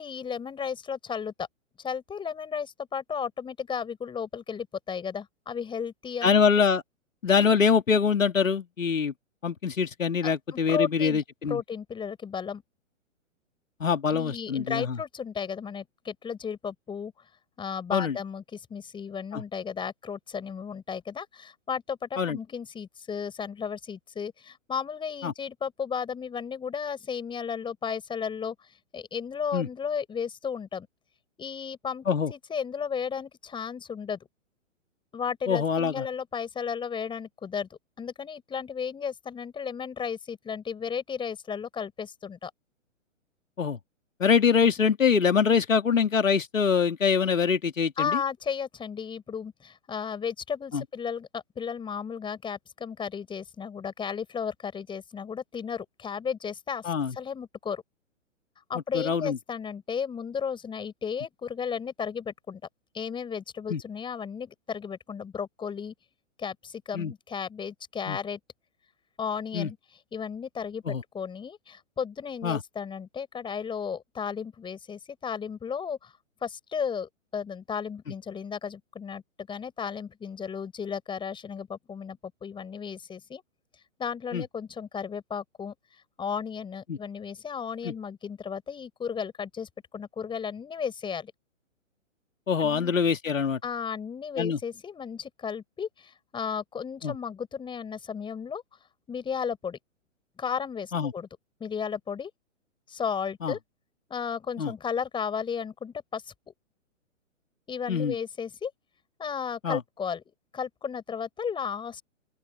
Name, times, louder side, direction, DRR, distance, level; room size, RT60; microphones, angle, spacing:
voice 1, 0.0-1.5 1.8-6.4 10.5-11.2 11.5-12.6 14.1-17.1 17.6-28.5 28.9-30.9 31.4-32.0 32.3-34.2 35.1-42.5 48.0-57.8 58.7-62.6 62.9-65.9 66.4-68.4 69.2-69.8 70.1-76.1 76.4-83.4 84.0-85.7 86.2-89.7 89.9-91.3 92.6-92.9 93.6-98.6 99.1-99.8 100.4-101.3 101.6-102.3 102.9-103.6 104.1-106.2 107.7-108.7 109.2-110.2 110.5-112.0, left 6 dB, 10° left, 6.2 m, -34 dB
voice 2, 6.2-6.8 7.2-9.1 9.4-11.6 13.8-15.0 17.9-18.2 19.3-19.4 22.2-22.4 25.2-25.3 29.5-29.7 32.1-32.3 35.5-36.1 43.6-43.8 44.2-48.2 50.7-50.8 56.8-57.1 58.9-59.4 63.7-63.8 66.9-67.1 68.1-68.2 69.5-69.7 70.9-71.0 72.4-72.6 84.3-84.4 86.9-87.0 87.8-87.9 92.5-93.6 94.4-94.6 97.0-97.1 100.9-101.1 103.4-103.5 104.6-104.7 107.9-108.1 109.6-109.8, left 6 dB, 75° left, 2.2 m, -24 dB
open air
figure-of-eight pair, 125°, 39 cm